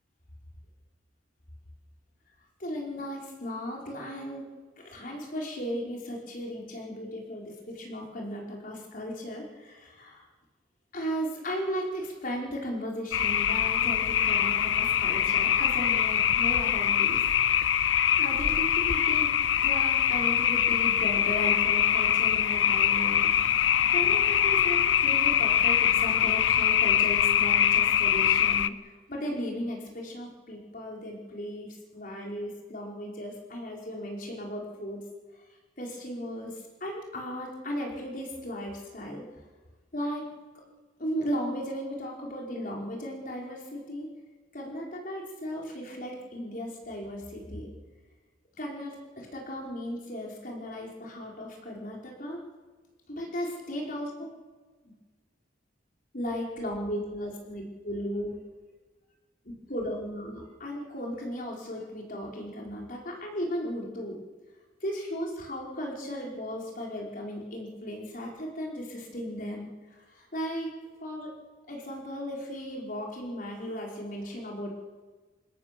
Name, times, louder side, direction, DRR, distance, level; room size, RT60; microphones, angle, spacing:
voice 1, 2.6-4.5 4.8-10.3 10.9-19.3 19.6-23.3 23.9-35.1 35.8-39.2 39.9-40.3 41.0-44.1 44.5-47.7 48.5-52.4 53.1-54.1 56.1-58.4 59.4-64.2 64.8-69.7 70.0-70.7 71.0-71.4 71.7-74.8, equal, 45° left, -1 dB, 5.1 m, -36 dB
sound 1, 13.1-28.7, left 9 dB, 75° left, 0.7 m, -24 dB
28.0 x 17.0 x 7.0 m, 1.4 s
head